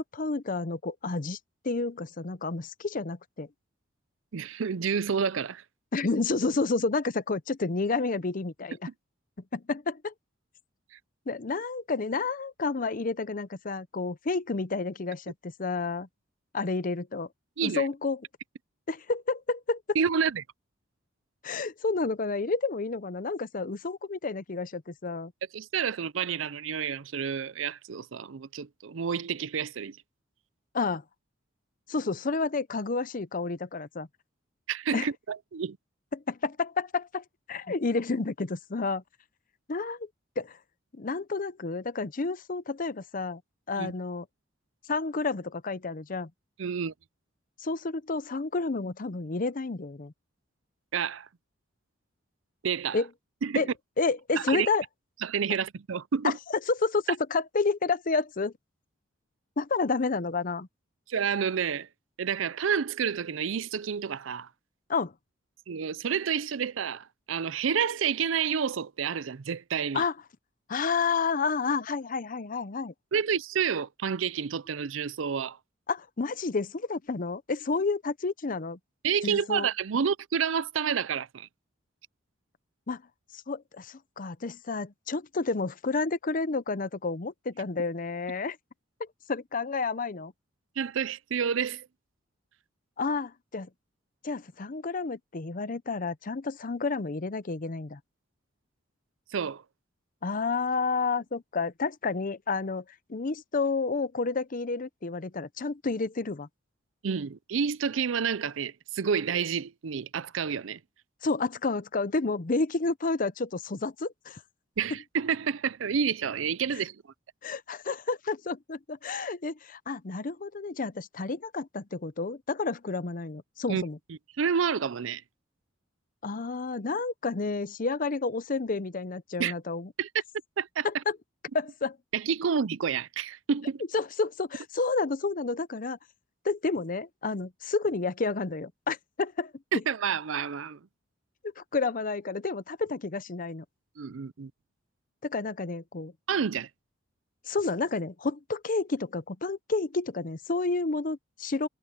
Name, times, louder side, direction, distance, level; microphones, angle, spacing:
voice 1, 0.0-1.4 1.6-3.5 5.9-8.8 9.5-10.1 11.3-16.1 16.5-17.3 17.6-18.2 18.9-19.8 21.4-25.3 30.7-31.0 31.9-34.1 34.9-35.1 36.1-39.0 39.7-40.1 40.4-40.6 40.9-43.4 43.7-44.2 44.9-46.3 47.6-50.1 52.9-53.1 53.5-53.7 54.0-54.8 56.2-56.3 56.7-58.5 59.6-60.7 64.9-65.1 69.9-70.1 70.7-72.9 75.9-78.8 79.2-79.7 82.9-83.0 83.5-88.6 89.3-90.3 93.0-93.7 94.2-98.0 100.2-102.8 103.1-106.5 111.2-114.4 117.4-124.0 126.2-129.9 130.8-131.2 131.5-132.0 133.9-136.0 136.4-139.5 141.4-143.6 145.2-146.1 147.5-151.7, left 4 dB, 45° left, 0.7 m, -30 dB
voice 2, 4.3-5.6 17.6-17.9 19.9-20.4 25.5-30.0 34.7-35.8 43.8-43.9 46.6-46.9 50.9-51.3 52.6-53.0 53.4-53.7 54.4-54.7 55.2-56.4 61.1-61.9 62.2-64.5 65.7-70.0 73.1-75.6 79.0-81.5 90.8-91.9 99.3-99.6 107.0-110.8 114.8-117.0 123.7-125.2 129.4-129.5 130.0-130.1 130.6-131.0 132.1-133.8 139.7-140.8 144.0-144.5 146.3-146.7, right 7 dB, 85° right, 0.5 m, -29 dB
head